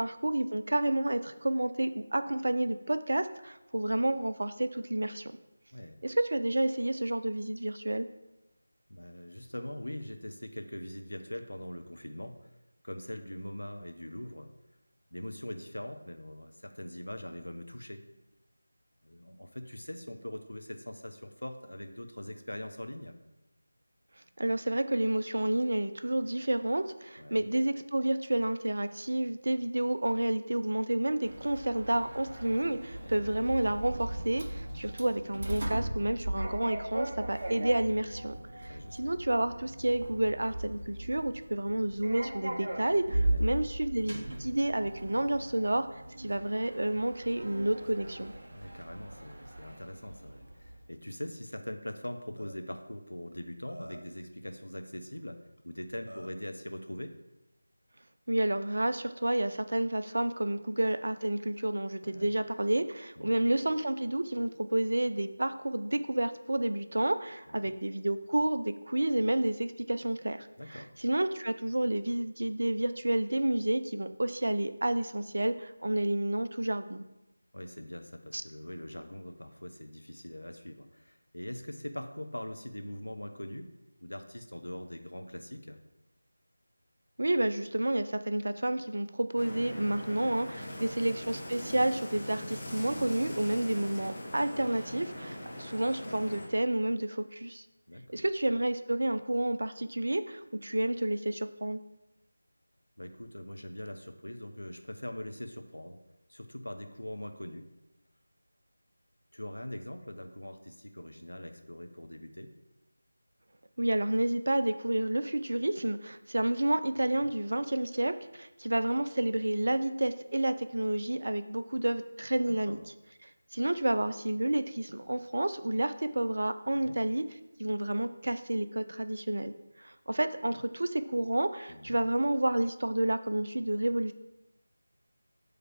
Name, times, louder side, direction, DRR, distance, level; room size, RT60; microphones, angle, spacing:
voice 1, 0.0-5.3 6.0-8.1 24.4-38.4 38.6-48.3 58.3-77.0 78.3-78.4 87.2-97.7 98.1-101.8 113.8-122.8 123.2-127.2 127.6-129.5 129.8-134.1, right 1 dB, 55° right, 11 dB, 0.5 m, -30 dB
voice 2, 8.9-12.5 12.8-14.5 15.1-18.0 19.0-23.1 27.2-27.5 32.9-33.1 38.6-39.0 43.2-43.4 48.5-57.2 62.0-62.3 63.2-63.3 67.5-67.7 70.6-71.0 77.5-83.7 84.0-85.8 90.7-91.0 95.3-95.6 97.9-98.2 103.0-106.0 106.3-107.7 109.3-112.6 117.1-117.3 122.5-122.8 126.7-127.0 131.7-132.0, left 1 dB, 75° left, 7 dB, 0.9 m, -42 dB
Sliding door, 31.2-50.8, right 1 dB, 40° right, 1.1 m, -38 dB
Burping eructation, 52.0-52.1 52.4-52.6 53.3-53.4 53.7-54.2 55.6-55.7 56.1-56.4, equal, 85° right, 1.0 m, -47 dB
sound 1, 89.4-96.5, left 1 dB, 25° left, 1.4 m, -41 dB
8.5 x 3.3 x 6.2 m, 0.96 s
figure-of-eight pair, 165°, 0 cm